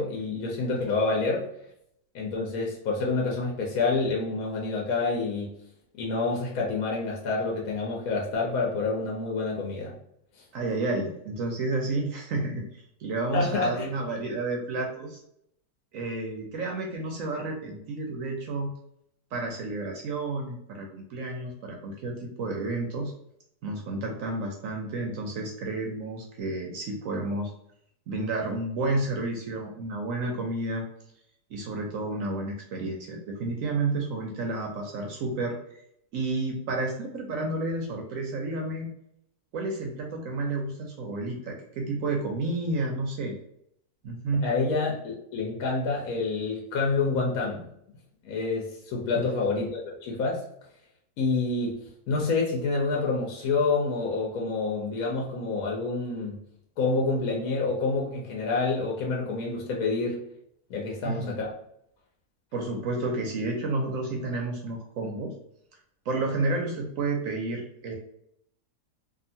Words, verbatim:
y yo siento que lo va a valer. Entonces, por ser una ocasión especial, hemos venido acá y, y no vamos a escatimar en gastar lo que tengamos que gastar para probar una muy buena comida. Ay, ay, ay. Entonces, si es así, le vamos a dar una variedad de platos. Eh, créame que no se va a arrepentir. De hecho, para celebraciones, para cumpleaños, para cualquier tipo de eventos, nos contactan bastante. Entonces, creemos que sí podemos brindar un buen servicio, una buena comida y sobre todo una buena experiencia. Definitivamente su abuelita la va a pasar súper. Y para estar preparándole de sorpresa, dígame, ¿cuál es el plato que más le gusta a su abuelita? ¿Qué, qué tipo de comida? No sé. Ujú. A ella le encanta el Kangyeong Wonton. Es su plato Uf. favorito de los chifas. Y no sé si tiene alguna promoción o, o como, digamos, como algún combo cumpleañero o combo en general o qué me recomienda usted pedir ya que estamos acá. Por supuesto que sí. De hecho, nosotros sí tenemos unos combos. Por lo general, usted puede pedir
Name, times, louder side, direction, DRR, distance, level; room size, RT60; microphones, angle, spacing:
voice 1, 0.0-1.5 2.1-5.6 6.0-9.9 13.3-13.9 44.3-47.7 48.2-50.4 51.2-51.8 52.1-56.4 56.8-60.2 60.7-61.5, left 3 dB, 65° left, -2 dB, 1.1 m, -28 dB
voice 2, 10.5-15.2 15.9-18.7 19.3-23.1 23.6-27.5 28.1-30.9 31.5-35.6 36.1-38.9 39.5-43.4 44.0-44.5 49.2-49.3 61.0-61.3 62.5-65.3 66.1-68.0, right 2 dB, 70° right, 1 dB, 0.8 m, -31 dB
2.8 x 2.4 x 2.6 m, 0.72 s
omnidirectional pair, 1.8 m